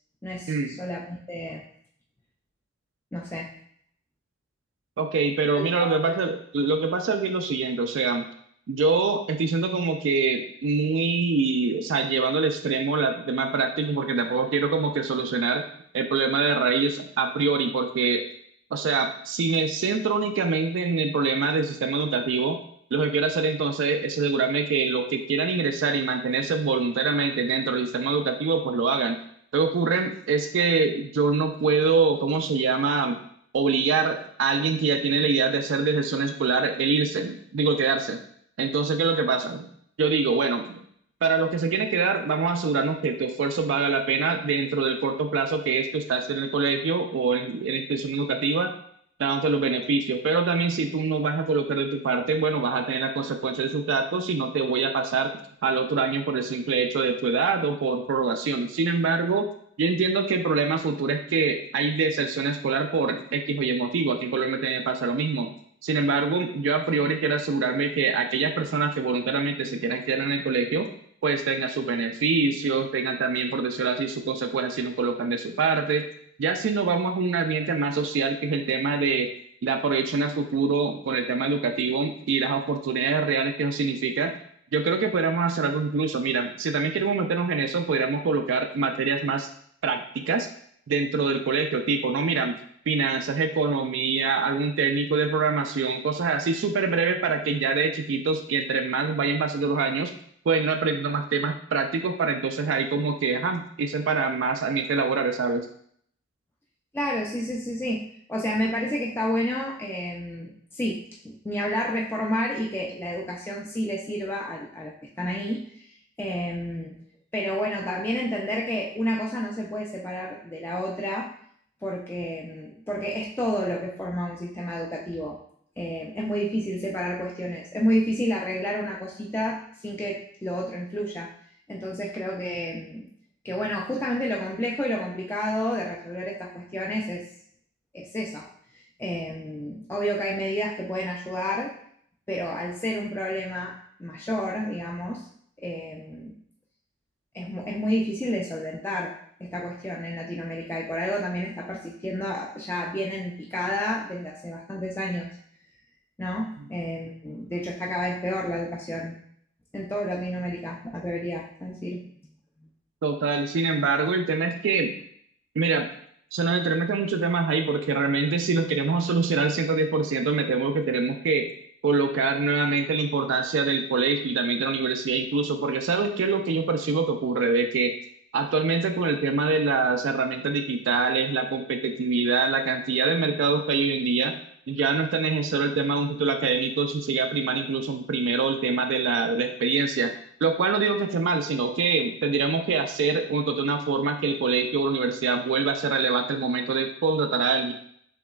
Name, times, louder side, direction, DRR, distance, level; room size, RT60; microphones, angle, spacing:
voice 1, 0.2-1.6 3.1-3.5 5.5-6.0 106.9-108.0 108.3-117.0 117.3-121.3 121.8-125.4 125.8-131.3 131.7-133.1 133.4-137.2 137.9-138.5 138.7-141.7 142.3-143.7 144.0-145.3 145.6-146.4 147.3-149.1 149.4-155.3 156.2-159.1 159.7-162.0, equal, 10° left, -3 dB, 0.4 m, -30 dB
voice 2, 5.0-8.2 8.7-15.6 15.9-18.2 18.7-22.6 22.9-29.2 29.5-33.2 33.5-38.2 38.6-39.7 40.0-40.8 41.2-48.7 49.2-55.3 55.6-59.5 59.8-65.5 65.8-70.9 71.2-76.1 76.4-79.3 79.6-84.3 84.7-89.5 89.8-90.5 90.9-92.5 92.9-100.1 100.5-105.7 163.0-165.0 165.6-165.9 166.3-171.5 171.8-177.9 178.3-184.4 184.7-190.1 190.4-197.7, right 4 dB, 85° right, 5 dB, 0.4 m, -25 dB
7.0 x 3.0 x 2.3 m, 0.63 s
head